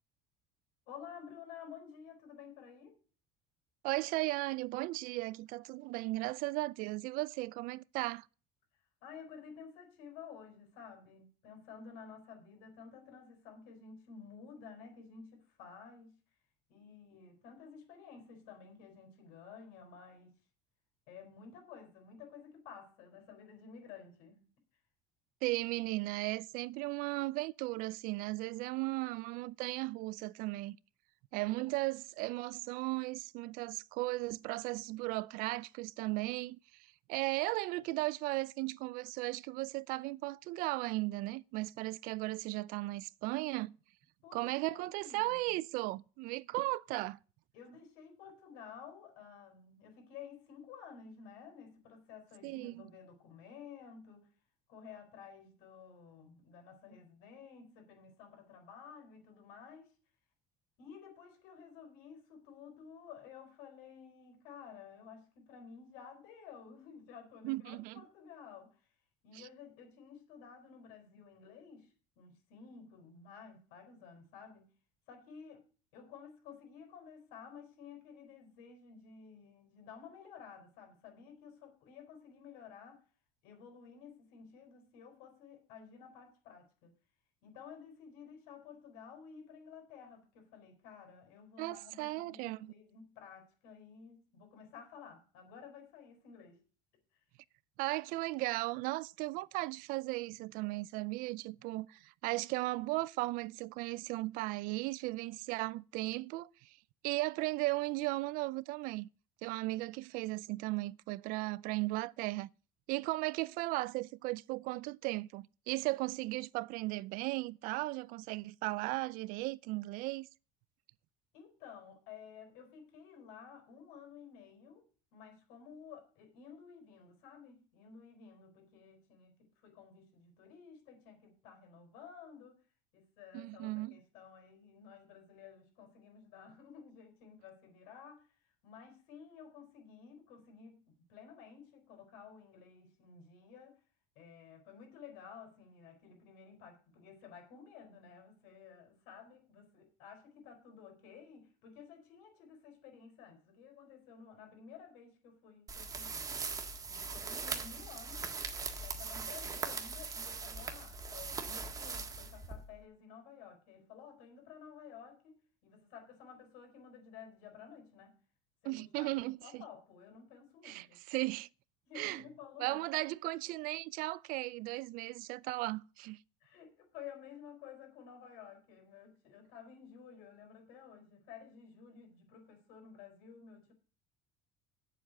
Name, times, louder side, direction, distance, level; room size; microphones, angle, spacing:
voice 1, 0.9-3.0 9.0-16.1 16.7-20.4 21.1-24.5 44.2-45.5 47.5-54.3 54.7-59.9 60.8-68.9 69.2-74.7 75.1-75.7 75.9-83.0 83.4-86.9 87.4-96.6 97.1-97.2 121.3-124.9 125.1-132.6 132.9-143.8 144.2-156.5 156.9-158.3 158.7-165.4 165.6-168.2 168.6-171.0 171.8-172.8 176.4-183.7, left 7 dB, 75° left, 4.4 m, -53 dB
voice 2, 3.8-8.3 25.4-30.8 31.3-36.6 37.1-43.7 44.3-47.2 52.4-52.8 67.4-68.0 69.3-69.5 91.6-92.7 97.8-106.8 107.0-109.1 109.4-112.5 112.9-120.3 133.3-133.9 168.7-169.6 170.6-171.5 172.0-172.2 172.6-176.2, right 21 dB, 65° right, 0.5 m, -36 dB
sound 1, 155.7-162.8, right 4 dB, 20° right, 1.7 m, -40 dB
9.7 x 7.5 x 6.4 m
cardioid pair, 140°, 15 cm